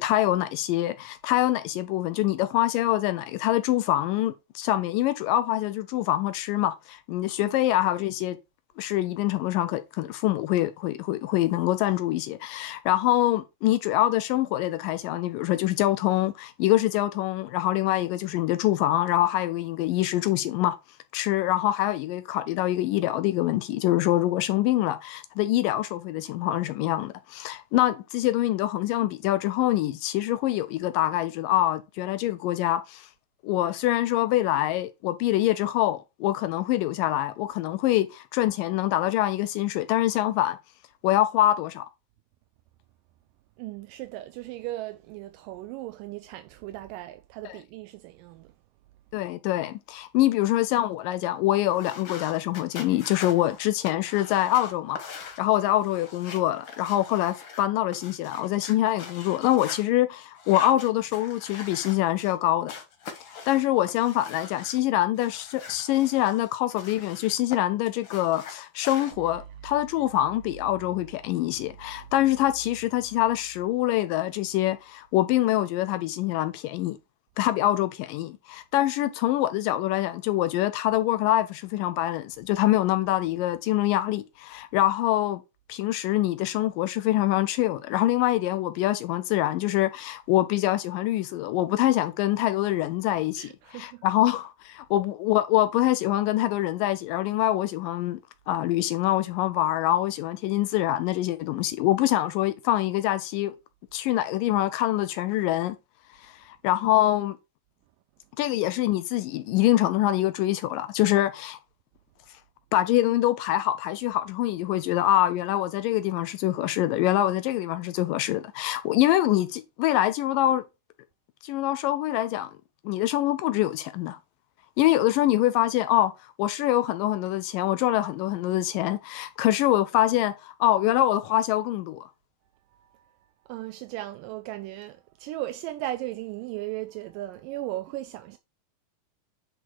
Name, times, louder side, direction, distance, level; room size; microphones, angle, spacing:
voice 1, 0.0-8.4 8.8-20.8 21.1-33.1 33.4-40.6 41.0-41.9 47.5-47.6 49.1-62.7 63.5-77.0 77.4-85.4 85.7-98.2 98.5-103.5 103.9-105.8 106.2-107.4 108.4-111.6 112.7-120.6 121.4-122.5 122.8-124.2 124.8-132.1, left 14 dB, 80° left, 2.1 m, -25 dB
voice 2, 43.6-48.5 50.2-50.4 93.3-94.0 132.7-133.2 133.5-138.4, right 16 dB, 80° right, 2.1 m, -37 dB
sound 1, 51.7-59.8 60.3-62.4 62.7-64.8 65.2-67.6 67.9-69.1, left 6 dB, 65° left, 1.2 m, -43 dB
sound 2, 69.1-75.1, right 8 dB, 55° right, 2.0 m, -49 dB
10.0 x 3.5 x 4.6 m
omnidirectional pair, 4.2 m